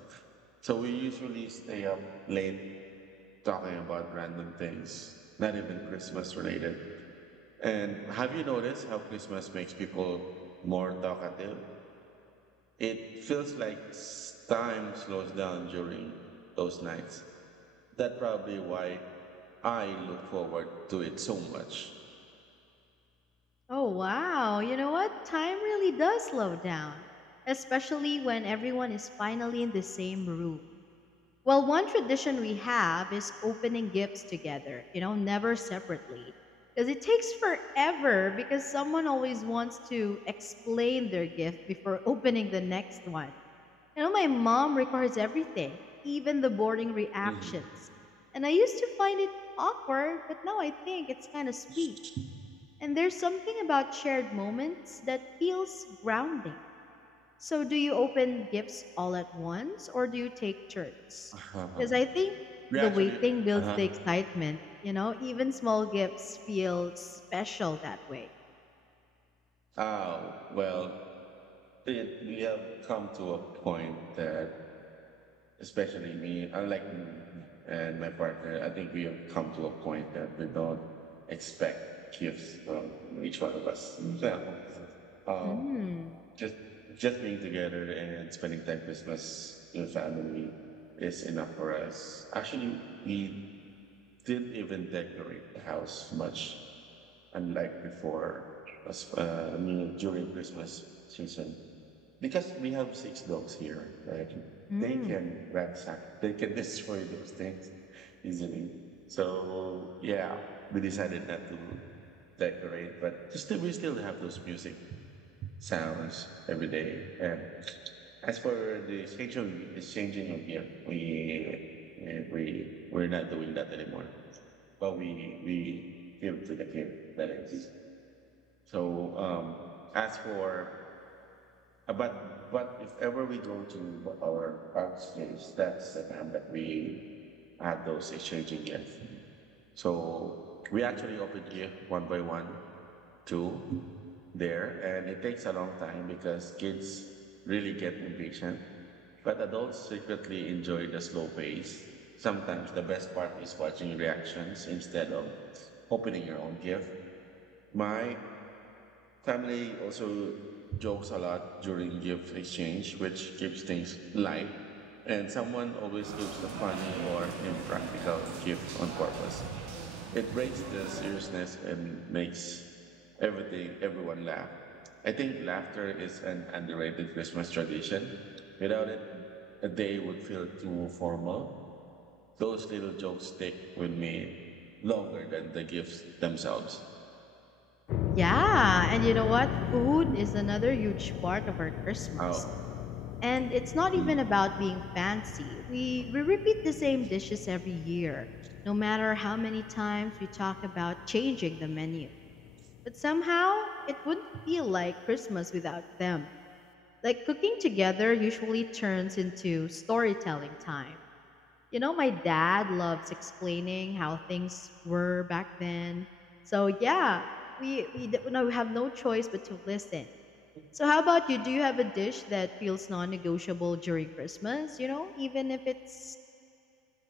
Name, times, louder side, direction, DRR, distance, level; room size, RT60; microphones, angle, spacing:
voice 1, 0.6-2.6 3.4-6.8 7.6-10.3 10.6-11.6 12.8-16.1 16.6-17.2 18.0-19.0 19.6-21.9 47.2-47.6 51.7-52.3 61.3-62.0 62.7-63.2 63.5-63.9 69.7-71.0 71.9-74.5 75.6-80.8 81.3-81.8 82.1-84.9 85.2-85.9 86.4-86.6 86.9-90.5 91.0-93.4 94.2-96.6 97.3-98.4 98.7-100.8 101.1-101.6 102.2-104.4 104.8-107.6 107.9-108.7 109.1-110.4 110.7-111.8 112.4-115.0 115.4-117.8 118.2-121.6 122.0-124.1 124.8-125.8 126.2-127.7 128.7-129.7 129.9-130.7 131.9-137.0 137.6-139.2 139.8-140.4 140.6-142.6 143.3-143.8 144.3-147.0 147.4-148.6 149.2-151.8 152.2-156.8 157.7-158.2 159.2-160.4 160.7-164.6 165.0-169.4 170.1-172.6 173.2-174.5 175.0-178.1 178.6-179.2 179.6-181.5 182.4-184.3 184.8-186.8 190.1-190.2 192.2-192.6 193.9-194.2 220.5-220.7, right 7 dB, 35° right, 6 dB, 1.5 m, -35 dB
voice 2, 23.7-27.0 27.5-30.6 31.5-36.3 36.8-43.3 44.0-45.8 46.0-47.6 48.3-51.1 51.3-52.0 52.8-56.6 57.4-61.3 61.8-62.3 62.8-68.3 85.4-86.2 104.7-105.1 188.2-192.4 193.2-198.3 198.6-202.1 203.0-206.3 207.0-211.0 211.7-216.1 216.5-217.3 217.6-220.1 220.7-226.2, left 4 dB, 15° left, 11 dB, 0.4 m, -30 dB
sound 1, 166.0-171.1, right 5 dB, 80° right, 4.7 m, -39 dB
sound 2, 187.9-203.1, left 13 dB, 45° left, 0.7 m, -37 dB
25.5 x 24.5 x 4.6 m, 2.9 s
supercardioid pair, 150°, 0 cm